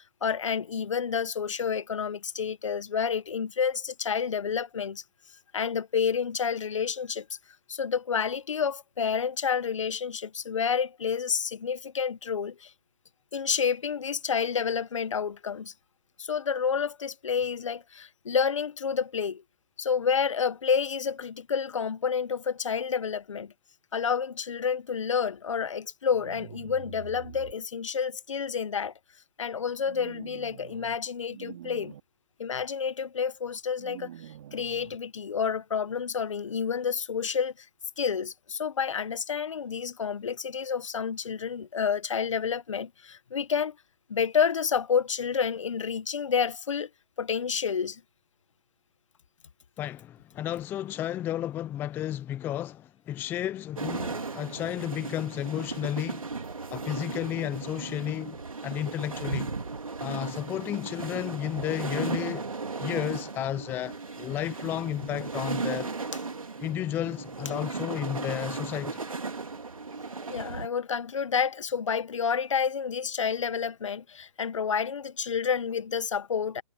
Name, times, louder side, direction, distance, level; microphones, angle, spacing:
voice 1, 0.2-5.0 5.5-7.2 7.7-12.7 13.3-15.7 16.2-19.4 19.8-23.5 23.9-28.9 29.4-32.0 32.4-34.1 34.5-37.6 38.0-43.8 44.1-46.9 47.2-48.0 70.3-76.6, left 6 dB, 65° left, 1.6 m, -29 dB
sound 1, 26.1-27.5 29.9-31.0 31.3-32.0 33.8-35.0, right 11 dB, 45° right, 3.3 m, -45 dB
voice 2, 49.8-56.3 56.7-59.5 60.0-62.5 62.8-65.9 66.6-69.0, left 12 dB, 10° left, 0.7 m, -32 dB
sound 2, 53.8-70.7, right 4 dB, 85° right, 3.3 m, -36 dB
hypercardioid pair, 145°, 17 cm